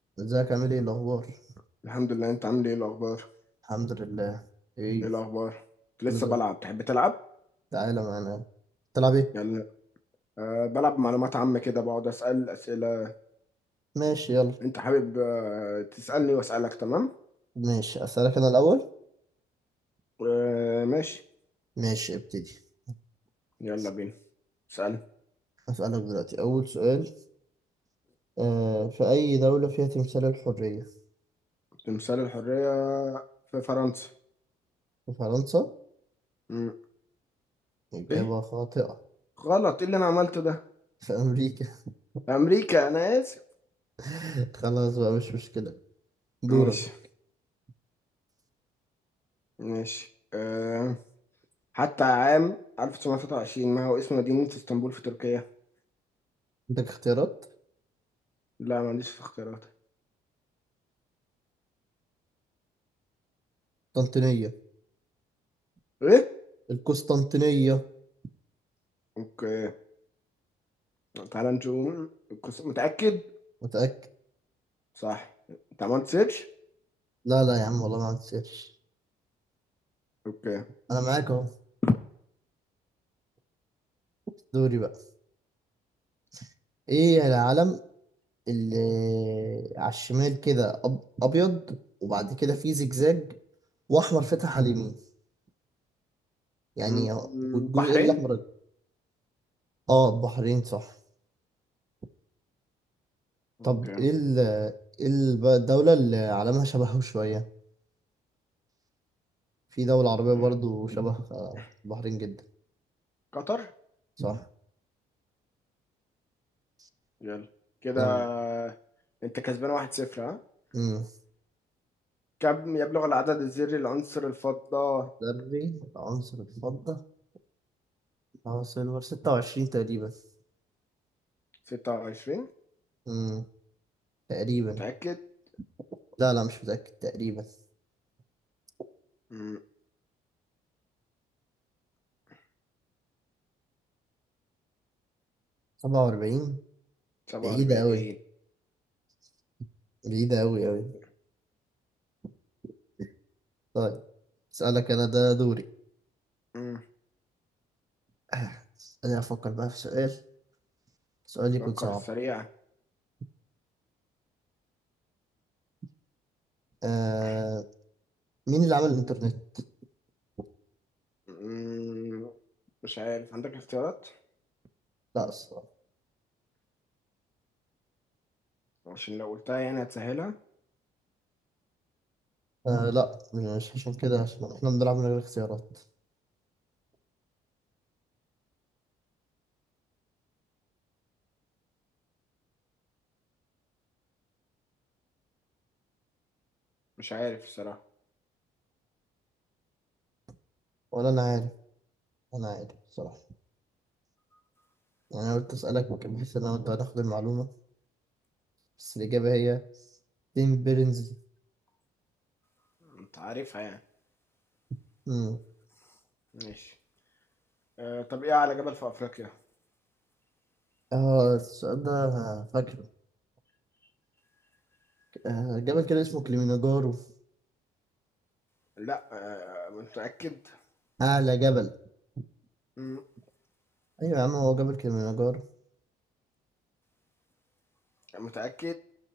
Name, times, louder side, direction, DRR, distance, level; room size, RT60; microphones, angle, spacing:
voice 1, 0.2-1.3 3.7-4.4 4.8-5.1 6.1-6.4 7.7-8.4 8.9-9.3 13.9-14.5 17.6-18.8 21.8-22.6 23.8-23.9 25.7-27.1 28.4-30.8 35.2-35.7 37.9-39.0 41.0-41.8 44.0-45.7 46.4-46.8 56.7-57.3 63.9-64.5 66.7-67.8 73.7-73.9 77.2-78.7 80.9-81.5 84.5-84.9 86.3-86.4 86.9-87.8 88.5-91.6 92.0-93.3 93.9-95.0 96.8-97.3 97.5-98.4 99.9-100.9 103.6-107.4 109.8-112.4 114.2-114.4 118.0-118.2 120.7-121.1 125.2-127.0 128.4-130.1 133.1-133.4 134.3-134.8 136.2-137.4 145.8-146.6 147.4-148.0 150.0-150.9 153.0-153.1 153.7-154.0 154.5-155.6 158.3-160.2 161.3-162.0 166.8-167.6 168.5-169.3 175.1-175.6 182.6-185.6 200.9-201.5 202.3-202.7 203.0-203.1 205.1-207.5 208.8-209.6 210.4-211.1 215.1-215.4 220.9-222.9 225.2-227.0 231.0-231.7 234.0-235.4, right 3 dB, 20° right, 10 dB, 0.7 m, -26 dB
voice 2, 1.8-3.3 5.0-5.6 6.0-7.1 9.3-9.6 10.4-13.1 14.6-17.1 20.2-21.2 23.6-24.1 24.7-25.0 31.8-33.2 33.5-34.1 36.5-36.7 38.1-38.3 39.4-40.6 42.3-43.4 46.5-46.9 49.6-50.1 50.3-51.0 51.7-55.4 58.6-59.6 66.0-66.2 69.2-69.7 71.1-72.1 72.4-73.2 75.0-75.3 75.8-76.5 80.2-80.6 81.8-81.9 96.9-98.2 103.8-104.0 110.3-110.5 111.6-111.7 113.3-113.7 117.2-117.5 117.8-118.8 119.2-120.4 122.4-125.1 131.7-132.5 134.8-135.2 139.3-139.6 147.3-148.1 150.7-150.8 156.5-156.8 161.6-162.5 167.2-167.4 171.3-172.3 172.8-174.2 178.9-180.3 197.0-197.8 212.9-213.8 216.3-216.7 217.8-219.4 228.8-230.6 232.8-233.0 238.1-238.7, left 3 dB, 15° left, 7 dB, 0.5 m, -29 dB
17.0 x 5.7 x 3.0 m, 0.73 s
cardioid pair, 110°, 17 cm